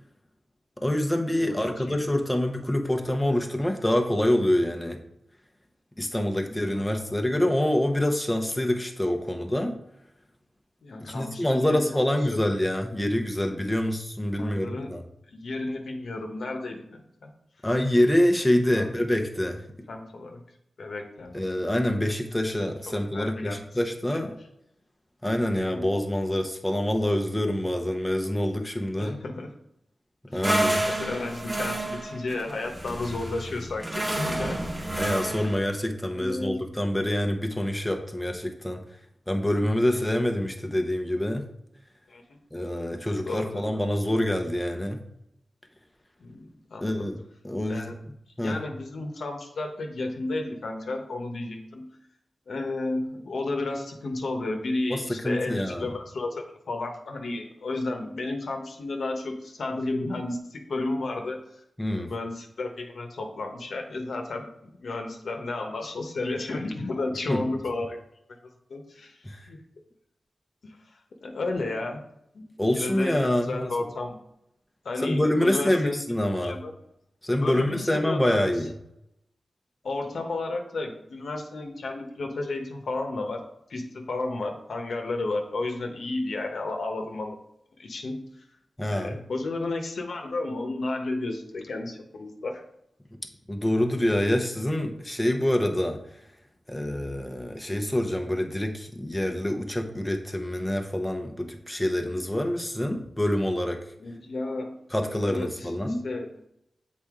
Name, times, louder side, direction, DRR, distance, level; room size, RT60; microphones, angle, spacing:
voice 1, 0.8-5.0 6.0-9.7 11.0-15.0 17.6-19.6 21.3-24.4 25.2-29.2 30.3-30.9 35.0-38.8 39.3-41.5 42.5-45.0 46.8-47.2 47.4-48.0 48.4-48.6 54.9-55.9 61.8-62.1 67.3-67.4 69.2-69.4 72.6-73.7 75.0-76.6 77.2-78.7 88.8-89.2 93.5-96.0 96.7-103.8 104.9-106.0, left 1 dB, 10° left, 3 dB, 0.8 m, -26 dB
voice 2, 1.5-2.0 6.4-6.6 10.8-12.7 14.4-14.9 15.3-17.3 18.7-18.9 19.9-20.4 20.8-21.7 22.9-23.6 29.0-29.5 30.3-30.5 30.9-34.7 36.1-36.6 42.1-42.2 43.2-43.6 46.2-47.0 47.7-47.9 48.4-51.9 52.5-56.3 56.7-61.4 62.0-68.0 68.3-68.4 68.7-69.6 70.6-70.8 71.2-72.0 72.3-72.5 72.7-74.2 74.8-76.0 76.4-76.7 77.4-78.5 79.8-83.4 83.7-87.4 87.8-88.2 88.8-92.6 104.0-104.8 105.1-106.3, left 2 dB, 75° left, 3 dB, 1.0 m, -32 dB
sound 1, 30.4-35.6, right 1 dB, 20° right, 1.2 m, -29 dB
7.7 x 4.2 x 3.7 m, 0.77 s
wide cardioid pair, 95°, 0 cm